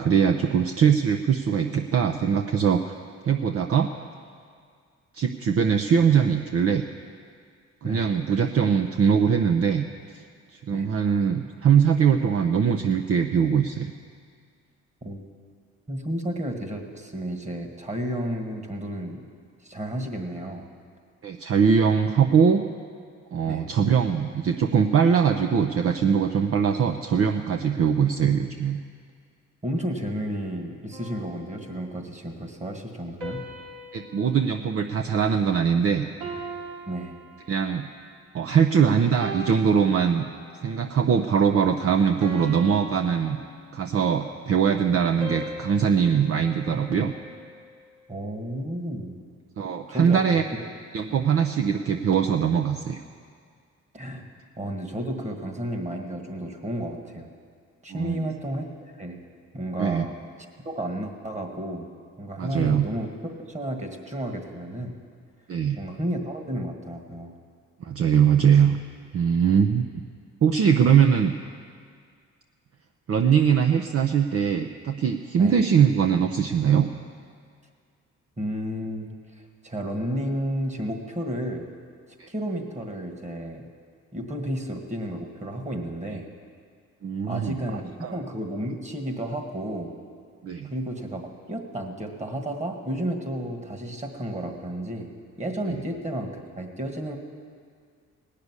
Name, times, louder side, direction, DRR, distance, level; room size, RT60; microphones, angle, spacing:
voice 1, 0.0-2.9 3.2-3.9 5.1-6.9 7.9-9.9 10.1-10.2 10.5-13.9 21.2-22.6 23.3-28.8 33.9-36.1 37.5-37.9 38.3-40.2 40.6-43.4 43.7-47.1 49.6-50.4 50.9-53.0 57.9-58.3 59.8-60.0 62.4-62.9 65.5-65.8 67.8-68.8 69.1-69.9 70.4-71.4 73.1-76.9 82.2-82.3 87.0-87.5 88.0-88.2 90.4-90.7, right 7 dB, 50° right, 6 dB, 0.7 m, -21 dB
voice 2, 15.9-19.2 19.6-20.7 23.5-23.7 29.6-33.4 36.9-37.2 46.7-46.8 48.1-49.2 49.9-50.6 51.1-51.2 53.9-54.3 54.6-57.3 57.8-59.2 59.5-60.1 60.6-61.9 62.2-65.0 65.8-67.4 75.4-75.6 78.4-81.7 82.3-83.7 84.1-86.3 87.3-89.9 90.6-95.1 95.4-97.2, right 1 dB, 25° right, 4 dB, 1.9 m, -32 dB
sound 1, 30.9-32.2 33.2-35.7 36.2-37.9 38.5-38.7 39.2-40.7 41.2-41.5 42.2-44.1 45.2-47.6, equal, 85° right, 3.0 m, -40 dB
17.5 x 6.7 x 9.7 m, 2.1 s
cardioid pair, 90°, 30 cm